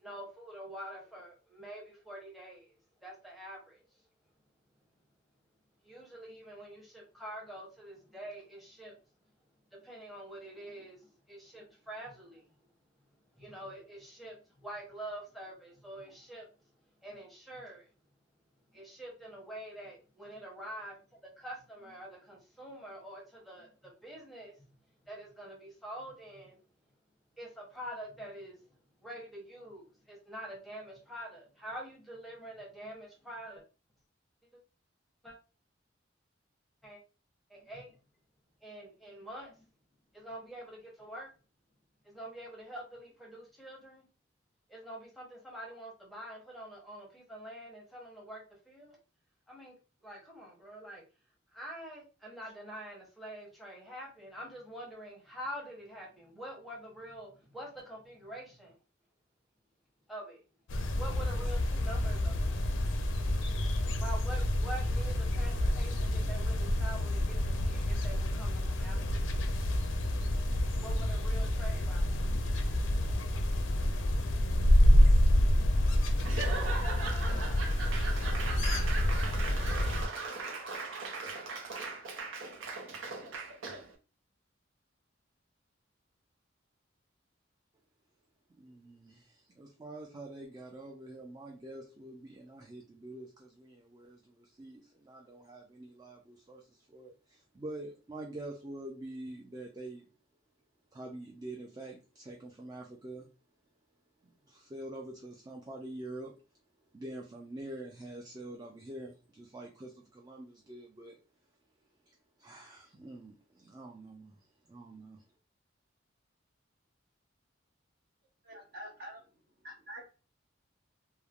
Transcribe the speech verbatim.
no food or water for maybe forty days. That's the average. Usually, even when you ship cargo to this day, it's shipped, depending on what it is, it's shipped fragilely. You know, it, it's shipped white glove service, or it's shipped and insured. It's shipped in a way that when it arrives to the customer or the consumer or to the, the business that it's going to be sold in, it's a product that is ready to use. It's not a damaged product. How are you delivering a damaged product? Eight in, in months, it's going to be able to get to work. It's going to be able to healthily produce children. It's going to be something somebody wants to buy and put on a, on a piece of land and tell them to work the field. I mean, like, come on, bro. Like, I am not denying the slave trade happened. I'm just wondering, how did it happen? What were the real, what's the configuration of it? What were the real two numbers of it? Wow, what, what means of transportation did they really travel to get them here if they were coming from Africa? What were the real trade routes? As far as how they got over here, my guess would be, and I hate to do this because we ain't where's the receipts, and I don't have any reliable sources for it, but my guess would be that they probably did in fact take them from Africa, sailed over to some part of Europe, then from there had sailed over here, just like Christopher Columbus did, but mm, I don't know, man. I don't know.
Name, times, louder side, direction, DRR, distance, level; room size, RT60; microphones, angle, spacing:
voice 1, 0.0-2.7 3.0-3.8 5.8-9.0 9.7-12.4 13.3-16.5 17.0-17.9 18.7-24.6 25.0-26.6 27.4-28.6 29.0-33.6 34.5-34.6 35.2-35.4 36.8-37.0 37.5-37.9 38.6-39.7 40.1-41.3 42.0-44.1 44.7-49.0 49.5-49.8 50.0-51.0 51.5-58.8 60.1-60.4 61.0-62.6 64.0-69.3 70.8-72.1, right 1 dB, ahead, -3 dB, 0.8 m, -46 dB
sound 1, 60.7-80.1, left 1 dB, 80° left, 0.4 m, -28 dB
Laughter / Applause / Crowd, 76.2-83.9, right 4 dB, 90° right, 0.6 m, -39 dB
voice 2, 88.6-100.1 100.9-103.3 104.2-106.3 106.9-111.2 112.1-115.3, right 1 dB, 20° right, 0 dB, 0.4 m, -46 dB
voice 3, 118.5-119.2 119.6-120.1, equal, 55° right, 0 dB, 0.9 m, -46 dB
3.1 x 2.1 x 2.3 m, 0.33 s
head